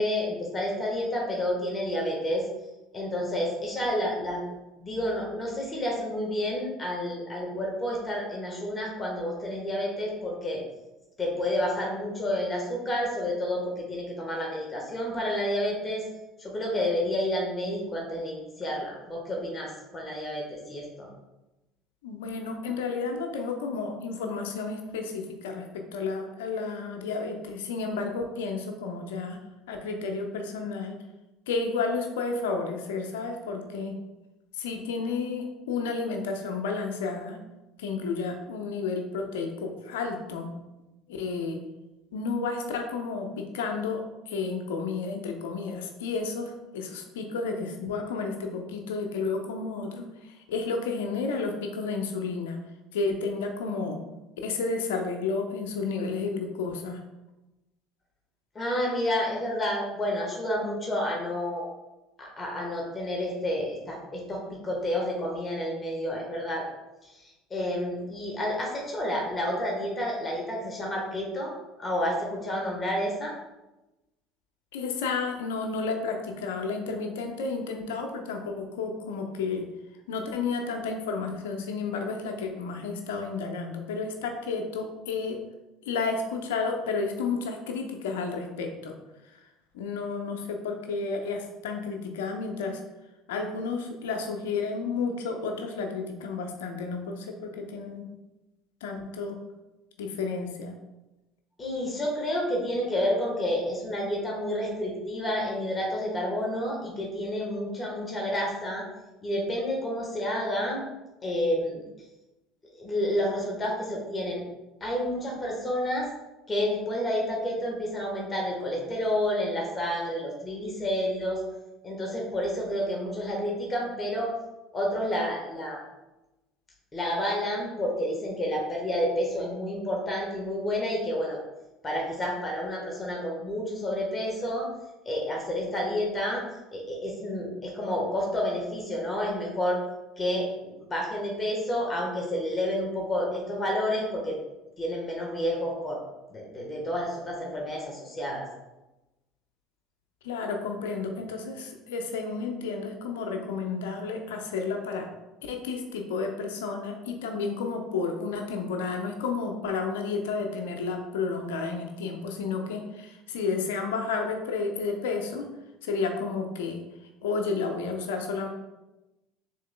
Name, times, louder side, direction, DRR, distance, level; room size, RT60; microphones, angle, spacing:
voice 1, 0.0-2.4 2.9-4.4 4.8-10.6 11.2-16.0 16.4-21.1 58.5-61.7 62.2-66.6 67.0-71.5 71.8-73.3 101.6-108.8 109.2-110.9 111.2-111.8 112.8-114.4 114.8-116.1 116.5-121.4 121.8-124.3 124.7-125.8 126.9-131.4 131.8-134.7 135.0-136.4 136.7-139.8 140.2-144.4 144.8-146.0 146.3-148.4, left 1 dB, 30° left, -1 dB, 1.3 m, -30 dB
voice 2, 22.0-29.4 29.7-31.0 31.5-34.0 34.5-37.4 37.8-40.5 41.1-41.6 42.1-52.6 52.9-54.0 54.4-57.0 74.7-79.7 80.1-85.4 85.8-88.9 89.2-89.4 89.7-92.8 93.3-98.1 98.8-99.4 100.0-100.8 150.2-155.1 155.4-165.5 165.8-166.8 167.2-168.5, left 4 dB, 80° left, 4 dB, 0.6 m, -31 dB
6.2 x 3.8 x 2.2 m, 1.0 s
hypercardioid pair, 70°, 0 cm